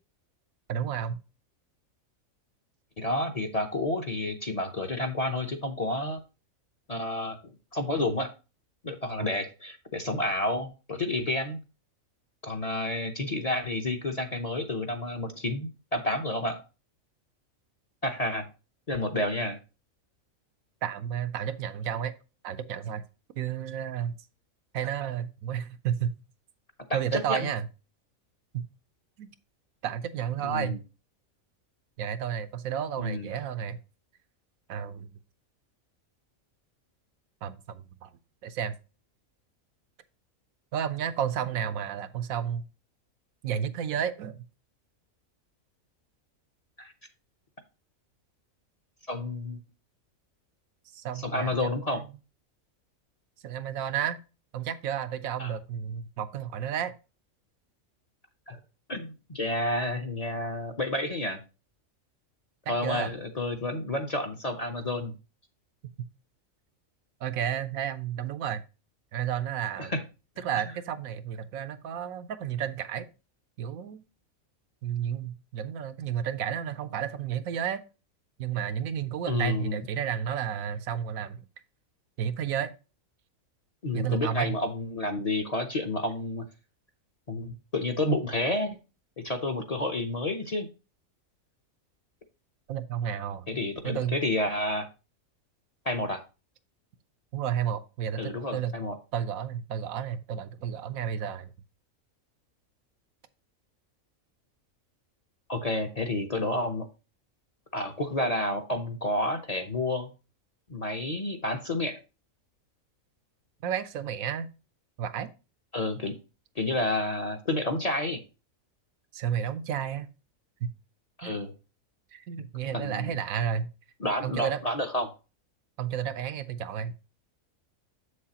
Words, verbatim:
À, đúng rồi không? Thì đó thì tòa cũ thì chỉ mở cửa cho tham quan thôi chứ không có ờ, không có dùng ạ, hoặc là để để sống ảo tổ chức event. Còn ờ, chính trị gia thì di cư sang cái mới từ năm ờ, một chín tám tám rồi không ạ? Ha ha, đây là một đều nha. Tạm tạm chấp nhận cho ông ấy, tạm chấp nhận thôi, chứ hay nó thôi thì Tạm tới chấp tôi nhận. nha. Tạm chấp nhận thôi. Ừ. Giờ để tôi này, tôi sẽ đố câu này Ừ. dễ hơn này. À, phẩm phẩm để xem, đố ông nhé, con sông nào mà là con sông dài nhất thế giới? sông Sông Sông nào Amazon đúng không? sông Amazon á? Ông chắc chưa? Tôi cho ông được một cơ hội nữa đấy. Nhà nhà bẫy bẫy thế nhỉ? Chắc Thôi ông ơi, chưa? tôi vẫn vẫn chọn sông Amazon. Ok, thế ông đúng đúng rồi. Amazon nó là, tức là cái sông này thì thật ra nó có rất là nhiều tranh cãi, kiểu những vẫn là có nhiều người tranh cãi nó nó không phải là sông nhiều nhất thế giới á. Nhưng mà những cái nghiên cứu gần đây thì đều Ừ. chỉ ra rằng nó là sông gọi là nhiều nhất thế giới. Ừ, Giờ tới tôi lượt biết ông ấy. ngay mà ông làm gì có chuyện mà ông, ông tự nhiên tốt bụng thế, để cho tôi một cơ hội mới chứ. Tới lượt ông nào. Thế thì Tôi tôi, tôi thế thì à, hai một à? đúng rồi, hai một. Bây giờ tới Ừ đúng tới tới rồi, lượt. hai một. Tôi gõ này, tôi gõ này, tôi lệnh tôi gõ ngay bây giờ này. Ok, thế thì tôi đố ông, ở quốc gia nào ông có thể mua máy bán sữa mẹ? Mấy bác sữa mẹ vải. Ừ, kiểu, kiểu như là sữa mẹ đóng chai ấy. Sữa mẹ đóng chai á? Ừ, Nghe nó lại thấy cần lạ rồi. Ông đoán cho tôi đoán, đáp, đoán được không? ông cho tôi đáp án nghe tôi chọn đây.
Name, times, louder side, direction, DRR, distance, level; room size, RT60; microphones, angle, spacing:
voice 1, 0.7-1.2 9.2-9.3 20.8-22.1 22.4-23.0 23.4-24.2 24.7-26.1 26.9-27.7 28.5-28.7 29.2-29.3 29.8-30.8 32.0-33.8 34.7-35.1 37.4-38.1 38.4-38.7 40.7-42.7 43.4-44.4 50.9-51.7 53.4-54.2 54.5-56.9 62.7-63.1 67.2-68.6 69.1-69.9 70.4-73.1 73.6-74.0 74.8-77.8 78.4-81.4 82.2-82.7 83.9-84.6 92.7-93.4 93.8-94.2 97.3-98.7 99.1-101.5 113.6-114.5 115.0-115.3 119.1-120.1 120.6-120.7 121.2-121.4 122.1-123.7 124.2-124.6 125.8-126.9, right 9 dB, 85° right, 11 dB, 1.1 m, -31 dB
voice 2, 3.0-6.2 6.9-8.3 8.8-11.6 12.4-16.6 18.0-18.5 18.9-19.6 27.1-27.5 30.4-30.8 33.0-33.3 46.8-46.9 49.1-49.6 51.1-52.0 55.4-55.6 58.5-58.6 58.9-61.4 62.7-65.1 69.8-70.0 70.5-70.6 79.3-79.8 83.8-86.5 87.3-88.8 89.2-90.7 93.5-94.9 95.9-96.2 98.2-99.0 105.5-106.9 107.7-110.1 110.7-112.0 115.7-116.2 116.6-118.2 121.2-121.5 122.7-123.1 124.0-125.1, left 1 dB, 40° left, 4 dB, 0.6 m, -30 dB
7.5 x 6.5 x 2.8 m, 0.30 s
omnidirectional pair, 1.4 m